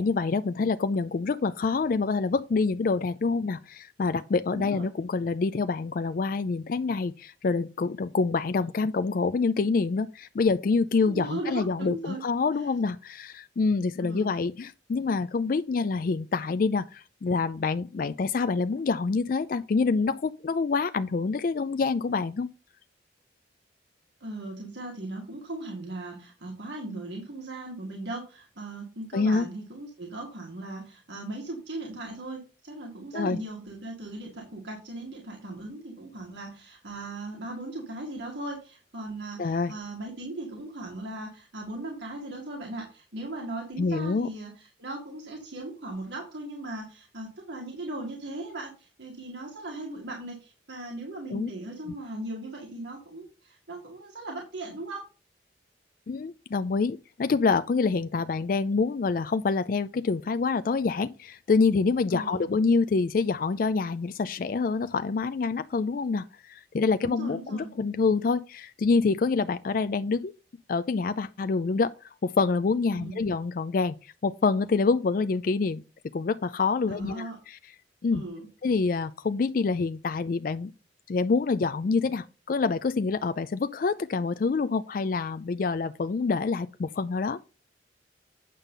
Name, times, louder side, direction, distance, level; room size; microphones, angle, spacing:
voice 1, 0.0-22.5 29.1-29.5 33.1-33.4 39.4-39.7 43.8-44.3 51.3-51.5 56.1-70.3 70.7-75.8 76.1-77.6 78.0-78.2 78.6-80.7 81.1-87.4, left 4 dB, 50° left, 0.4 m, -26 dB
voice 2, 4.5-4.9 11.1-12.2 12.5-12.7 14.0-14.4 24.2-55.1 62.1-62.4 67.0-67.7 72.9-73.2 76.9-77.4 78.1-78.5, right 2 dB, 70° right, 2.0 m, -38 dB
9.0 x 6.7 x 3.8 m
head